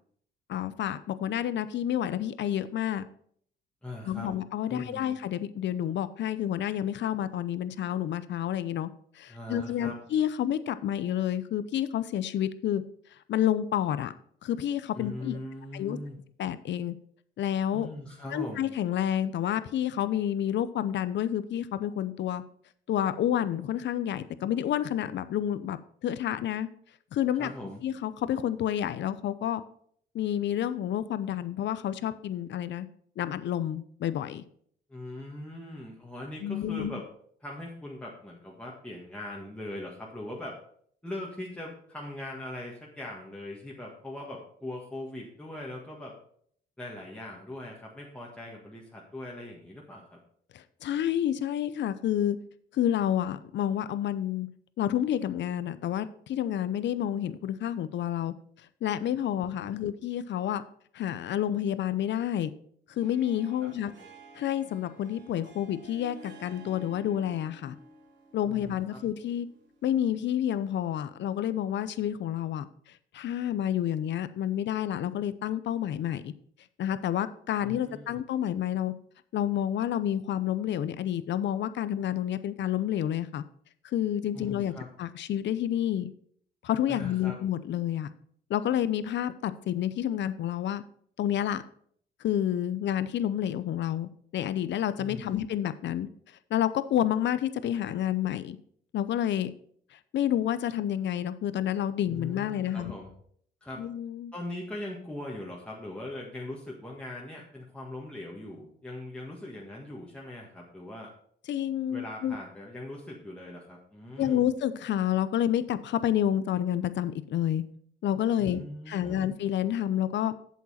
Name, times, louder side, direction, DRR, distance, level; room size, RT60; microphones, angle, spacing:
voice 1, 0.5-3.0 4.1-8.9 9.2-12.8 13.3-14.1 14.4-15.4 15.7-16.0 16.4-17.0 17.4-17.9 18.3-22.4 22.9-25.8 26.0-26.7 27.1-27.5 27.8-29.6 30.1-32.9 33.2-34.4 36.4-37.0 50.5-52.4 52.7-54.5 54.8-58.3 58.8-60.6 60.9-62.5 62.9-63.9 64.4-67.8 68.3-69.5 69.8-72.7 73.1-76.3 76.8-78.9 79.3-83.4 83.9-84.7 85.0-86.1 86.6-88.1 88.5-90.8 91.2-91.6 92.2-96.1 96.5-98.6 98.9-99.5 100.1-102.9 103.8-104.3 111.5-112.4 114.2-117.6 118.0-118.6 118.9-120.3, left 10 dB, 65° left, 14 dB, 0.6 m, -29 dB
voice 2, 3.8-4.3 4.7-5.1 9.3-10.0 14.9-16.2 17.7-18.6 27.3-27.8 34.9-37.0 37.4-40.5 41.0-46.1 46.8-50.2 63.6-64.0 68.4-69.0 77.6-78.2 84.3-84.9 86.9-87.4 95.0-95.4 102.1-103.1 103.6-103.8 104.3-111.1 111.9-114.4 118.4-119.3, left 1 dB, 5° left, -3 dB, 1.6 m, -41 dB
Harp, 62.9-71.1, right 2 dB, 70° right, 2.7 m, -53 dB
8.0 x 7.3 x 4.3 m, 0.63 s
cardioid pair, 90°, 20 cm